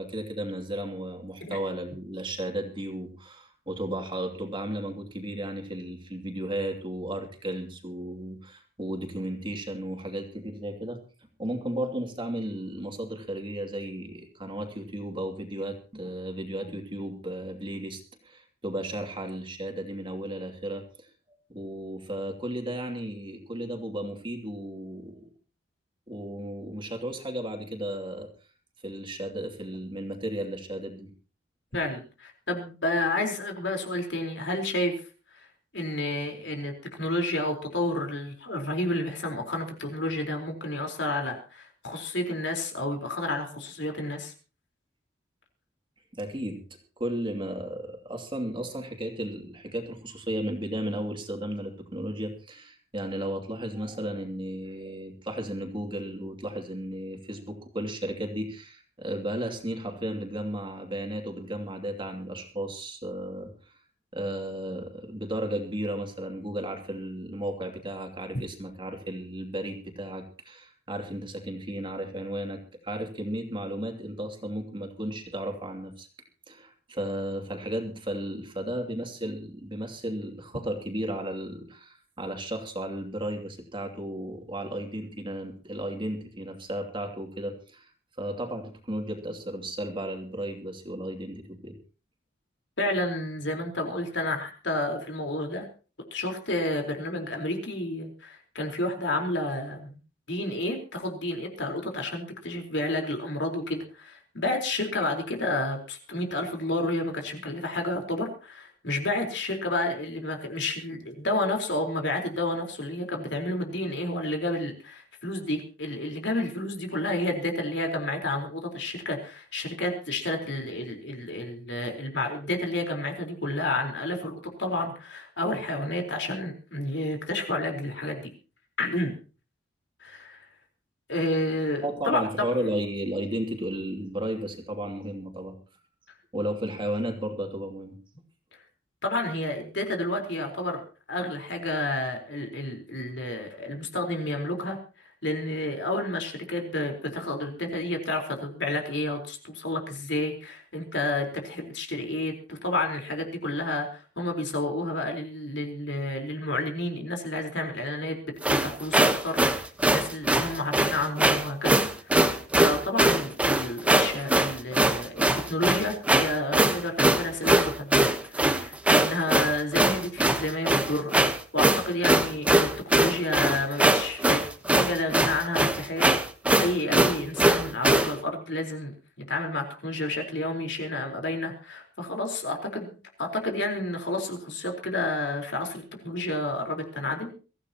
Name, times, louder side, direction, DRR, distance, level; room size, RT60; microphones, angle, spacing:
voice 1, 0.0-11.0 11.4-21.1 21.5-25.3 26.1-28.3 28.8-31.1 46.1-46.6 47.0-63.7 64.1-76.1 76.5-87.9 88.2-91.8 131.8-135.6 136.3-138.0, right 1 dB, 30° right, 4 dB, 2.7 m, -34 dB
voice 2, 31.7-35.0 35.7-44.3 92.8-95.7 96.1-100.0 100.3-128.2 128.8-129.1 130.0-130.4 131.1-132.5 139.0-140.8 141.1-171.1 171.5-174.4 174.7-176.1 176.6-178.9 179.2-187.3, left 1 dB, 75° left, 3 dB, 4.3 m, -30 dB
sound 1, 158.4-178.1, right 1 dB, 5° right, 1.1 m, -22 dB
23.5 x 15.5 x 3.0 m, 0.35 s
head